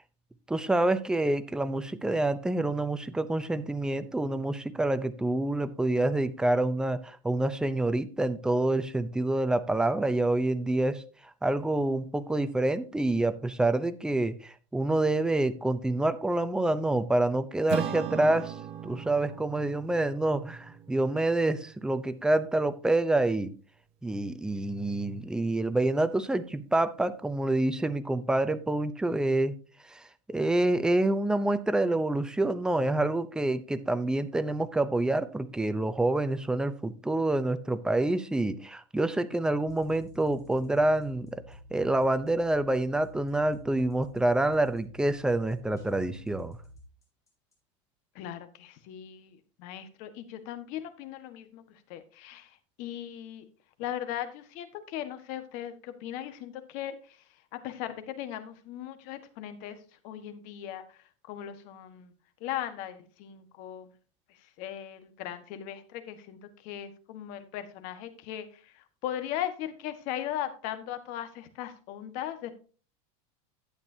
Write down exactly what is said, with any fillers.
Tú sabes que, que la música de antes era una música con sentimiento, una música a la que tú le podías dedicar a una, a una señorita en todo el sentido de la palabra. Ya hoy en día es algo un poco diferente y a pesar de que uno debe continuar con la moda, no, para no quedarse atrás, tú sabes cómo es Diomedes, no, Diomedes lo que canta lo pega y... Y, y, y el vallenato salchipapa, como le dice mi compadre Poncho, es eh, es una muestra de la evolución, ¿no? Es algo que, que también tenemos que apoyar porque los jóvenes son el futuro de nuestro país y yo sé que en algún momento pondrán eh, la bandera del vallenato en alto y mostrarán la riqueza de nuestra tradición. Claro que sí, maestro. Y yo también opino lo mismo que usted. Y la verdad, yo siento que, no sé, ¿usted qué opina? Yo siento que a pesar de que tengamos muchos exponentes hoy en día, como lo son la banda del cinco, pues, el Gran Silvestre, que siento que es como el personaje que podría decir que se ha ido adaptando a todas estas ondas de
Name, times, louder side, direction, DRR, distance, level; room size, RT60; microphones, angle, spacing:
voice 1, 0.5-11.0 11.4-18.6 18.8-23.5 24.0-29.5 29.9-41.4 41.7-46.6, right 2 dB, 5° right, 12 dB, 0.6 m, -27 dB
Acoustic guitar / Strum, 17.7-22.4, right 9 dB, 40° right, 0.9 m, -39 dB
sound 1, 39.7-47.5, equal, 20° left, 4.0 m, -50 dB
voice 2, 48.1-53.4 53.8-57.2 57.5-59.8 60.0-61.0 61.3-62.1 62.4-63.9 64.6-72.5, left 11 dB, 55° left, 10 dB, 1.4 m, -38 dB
11.5 x 8.9 x 2.7 m, 0.37 s
supercardioid pair, 135°, 16 cm